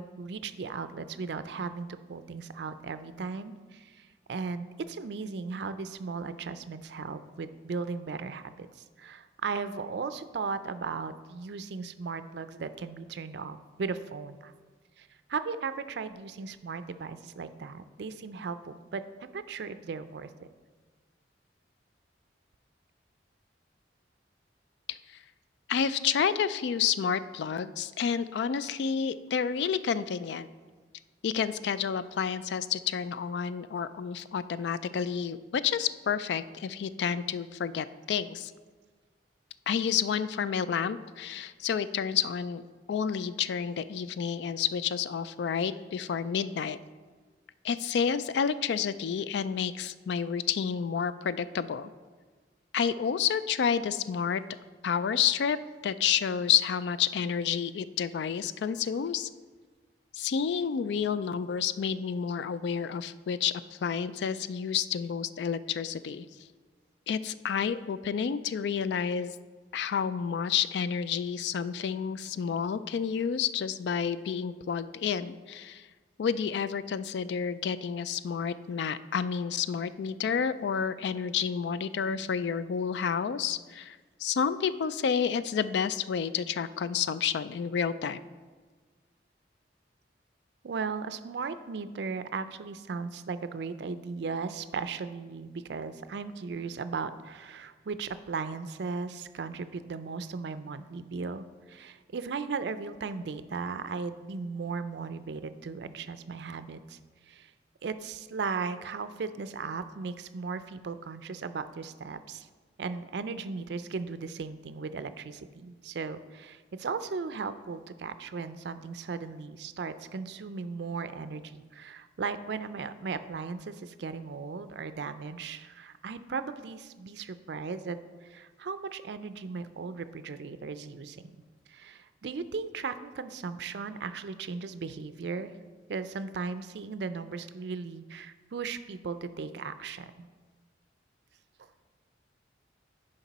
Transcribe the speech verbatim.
reach the outlets without having to pull things out every time. And it's amazing how these small adjustments help with building better habits. I've also thought about using smart plugs that can be turned off with a phone. Have you ever tried using smart devices like that? They seem helpful, but I'm not sure if they're worth it. I've tried a few smart plugs, and honestly, they're really convenient. You can schedule appliances to turn on or off automatically, which is perfect if you tend to forget things. I use one for my lamp, so it turns on only during the evening and switches off right before midnight. It saves electricity and makes my routine more predictable. I also tried the smart power strip that shows how much energy each device consumes. Seeing real numbers made me more aware of which appliances use the most electricity. It's eye opening to realize how much energy something small can use just by being plugged in. Would you ever consider getting a smart mat, I mean smart meter or energy monitor for your whole house? Some people say it's the best way to track consumption in real time. Well, a smart meter actually sounds like a great idea, especially because I'm curious about which appliances contribute the most to my monthly bill. If I had a real time data, I'd be more motivated to adjust my habits. It's like how fitness app makes more people conscious about their steps, and energy meters can do the same thing with electricity. So it's also helpful to catch when something suddenly starts consuming more energy. Like when my, my appliances is getting old or damaged, I'd probably s- be surprised at how much energy my old refrigerator is using. Do you think tracking consumption actually changes behavior? Because sometimes seeing the numbers clearly push people to take action.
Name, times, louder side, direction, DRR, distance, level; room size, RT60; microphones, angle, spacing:
voice 1, 0.0-8.7 9.0-14.5 15.0-20.5 90.6-107.0 107.3-107.5 107.8-112.5 112.8-131.3 131.7-135.5 135.9-140.3 141.6-141.7, right 4 dB, 70° right, 12 dB, 0.4 m, -37 dB
voice 2, 25.7-30.5 31.2-38.5 39.7-42.6 42.9-46.8 47.6-51.9 52.7-54.4 54.8-55.6 55.8-59.3 60.1-66.3 67.1-69.4 69.7-75.9 76.2-88.2, left 7 dB, 70° left, 14 dB, 0.3 m, -30 dB
9.8 x 5.3 x 4.1 m, 1.4 s
head